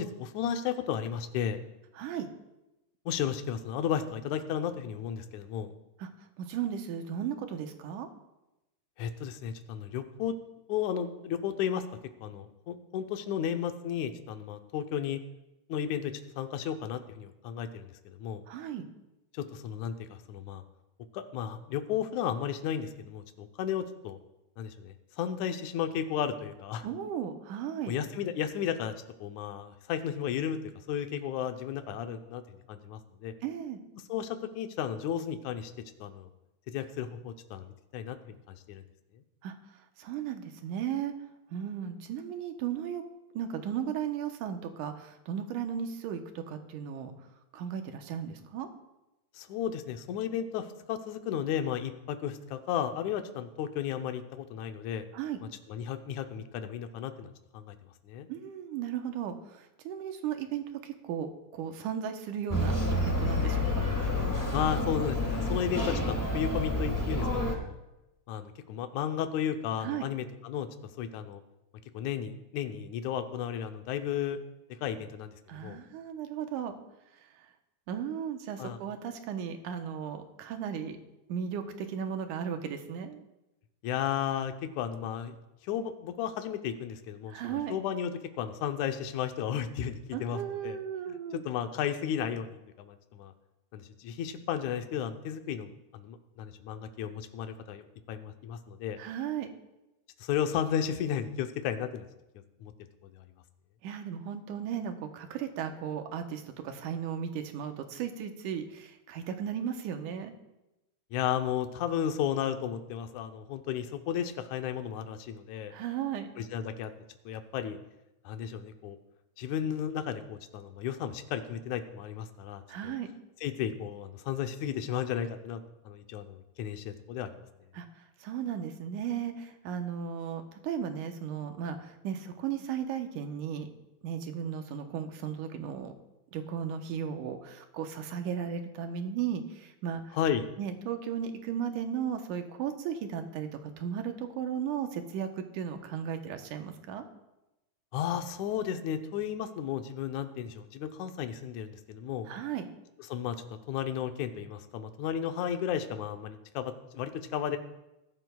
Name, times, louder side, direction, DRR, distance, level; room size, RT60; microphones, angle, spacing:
voice 1, 0.0-1.6 3.1-5.7 9.0-10.3 10.7-11.8 12.2-15.2 15.7-18.4 19.3-20.6 21.1-24.2 24.6-26.9 27.9-28.9 29.2-30.6 30.9-33.3 34.1-35.7 36.0-36.3 36.7-38.8 49.4-55.0 55.7-57.8 58.1-58.3 64.0-67.8 68.3-70.7 71.0-71.4 71.9-74.4 74.8-75.8 78.6-78.8 83.8-85.4 85.6-90.8 91.1-93.3 93.7-99.0 100.2-102.1 102.6-102.7 103.0-103.2 111.1-115.7 116.4-116.9 117.3-117.8 118.3-119.0 119.4-122.9 123.4-127.3 140.1-140.5 147.9-152.3 153.1-157.6, left 9 dB, 75° left, 7 dB, 2.1 m, -34 dB
voice 2, 2.0-2.3 6.0-6.1 6.4-8.1 18.5-18.8 26.8-28.0 33.4-33.8 39.4-39.5 40.0-41.1 41.5-43.0 43.4-47.1 47.5-48.7 55.1-55.4 58.3-59.3 59.9-63.8 69.8-70.1 75.5-76.7 77.9-81.0 81.3-83.2 87.3-87.8 90.1-91.4 99.0-99.5 103.8-110.3 115.7-116.3 122.7-123.1 127.7-127.9 128.2-133.7 134.0-135.9 136.3-140.2 140.6-147.1 152.3-152.7, right 8 dB, 80° right, 6 dB, 2.4 m, -35 dB
sound 1, 62.5-67.5, left 1 dB, 15° left, 0.6 m, -29 dB
21.0 x 11.5 x 2.3 m, 0.95 s
omnidirectional pair, 3.6 m